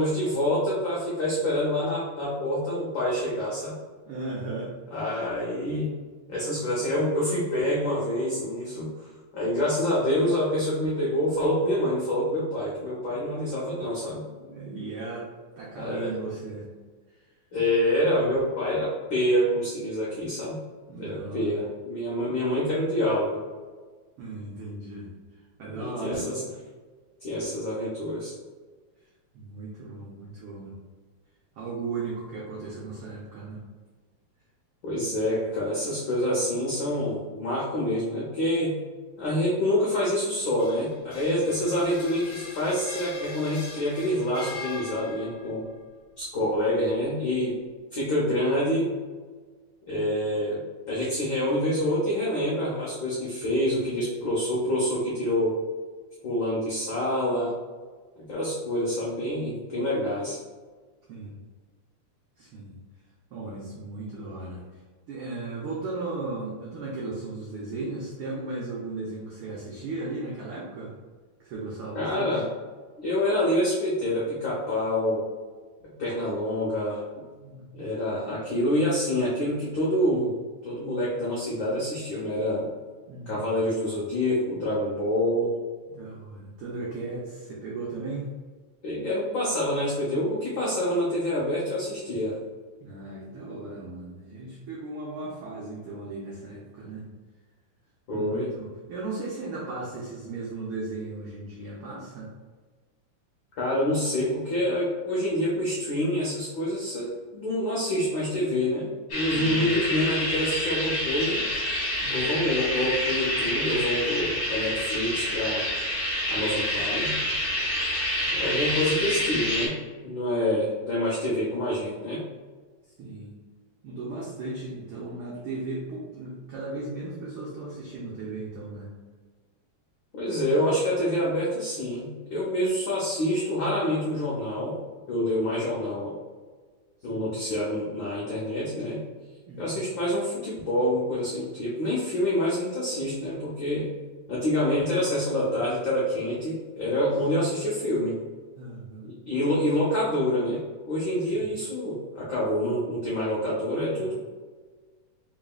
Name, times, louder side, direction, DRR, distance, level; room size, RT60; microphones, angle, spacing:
voice 1, 0.0-3.7 4.9-6.0 6.3-14.2 15.7-16.1 17.5-20.6 21.0-23.4 25.6-26.4 27.2-28.3 34.8-38.8 39.2-45.6 46.2-47.6 47.9-48.9 49.9-55.5 56.2-57.6 58.2-60.4 71.9-72.5 73.0-75.3 75.8-77.0 77.7-80.3 80.6-82.7 83.3-85.5 88.8-92.4 98.1-98.5 103.6-111.4 112.1-115.7 116.3-117.2 118.3-122.2 130.1-134.8 135.1-136.2 137.0-139.0 139.6-143.9 144.3-148.2 149.0-154.1, left 1 dB, 80° left, -6 dB, 1.0 m, -27 dB
voice 2, 4.1-4.8 13.0-13.2 14.2-15.3 15.6-16.7 17.2-17.3 20.9-21.5 24.2-26.5 29.3-30.8 31.5-33.6 41.5-41.6 61.1-61.4 62.4-62.7 63.3-64.6 65.1-70.9 71.4-72.4 77.3-77.7 83.1-83.5 85.8-88.3 92.8-97.1 98.1-102.3 109.3-109.7 112.0-112.4 118.2-118.7 123.0-123.4 123.8-128.9 137.1-137.3 139.5-139.8 148.5-149.1 151.2-151.5 153.9-154.1, right 3 dB, 85° right, -5 dB, 1.2 m, -36 dB
sound 1, 40.4-45.5, left 3 dB, 65° left, 1.4 m, -42 dB
sound 2, 109.1-119.7, left 1 dB, 45° left, 1.2 m, -28 dB
4.0 x 3.6 x 2.3 m, 1.4 s
omnidirectional pair, 3.3 m